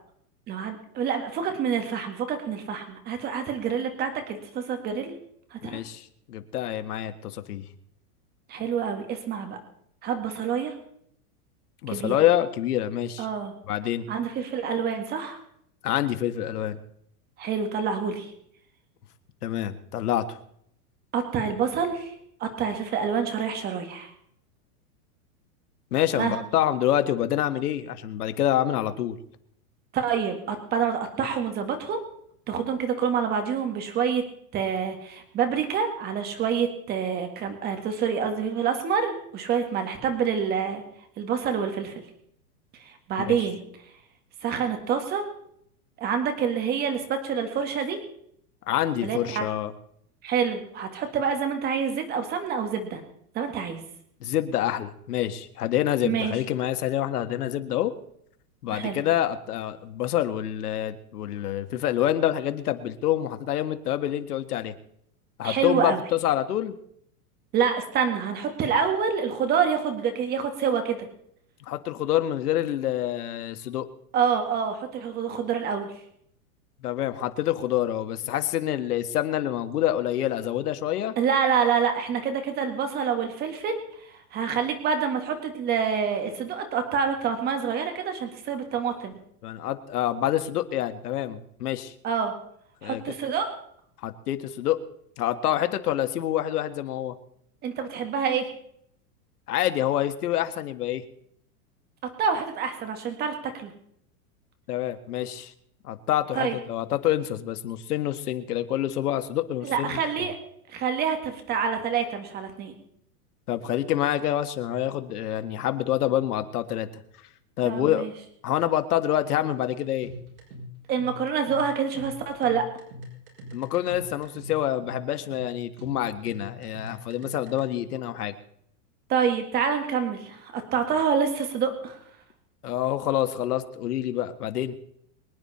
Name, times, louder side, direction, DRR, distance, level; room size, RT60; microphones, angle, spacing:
voice 1, 0.5-5.1 5.5-5.8 8.5-9.6 10.0-10.7 11.9-12.2 13.2-13.5 14.1-15.4 17.4-18.3 21.1-22.1 22.4-24.1 26.2-26.4 29.9-32.0 32.5-34.3 34.5-40.8 41.2-42.0 42.9-43.6 44.4-45.3 46.0-48.0 49.0-49.5 50.2-53.0 53.3-53.8 56.0-56.3 58.7-59.0 65.4-66.0 67.5-71.1 74.1-75.9 81.2-83.8 84.3-89.1 92.0-92.3 92.8-93.5 97.6-98.5 102.2-103.7 106.4-106.6 109.6-110.4 110.7-112.8 117.6-118.1 120.9-122.7 129.1-132.0, right 7 dB, 20° right, 6 dB, 2.0 m, -27 dB
voice 2, 5.6-7.6 11.8-13.3 13.7-14.0 15.8-16.8 19.4-20.4 25.9-29.2 43.3-43.4 48.7-49.7 54.2-57.9 58.6-64.7 65.4-66.7 71.7-73.9 76.8-81.1 89.4-91.9 92.8-93.2 94.0-94.8 95.2-97.1 99.5-101.0 104.7-105.5 105.8-110.0 113.5-116.9 117.6-118.0 118.4-120.1 123.5-128.3 132.6-134.7, left 12 dB, 80° left, 9 dB, 1.7 m, -27 dB
sound 1, 120.0-127.6, left 2 dB, 65° right, 6.3 m, -42 dB
24.5 x 9.5 x 4.3 m, 0.69 s
supercardioid pair, 165°, 45 cm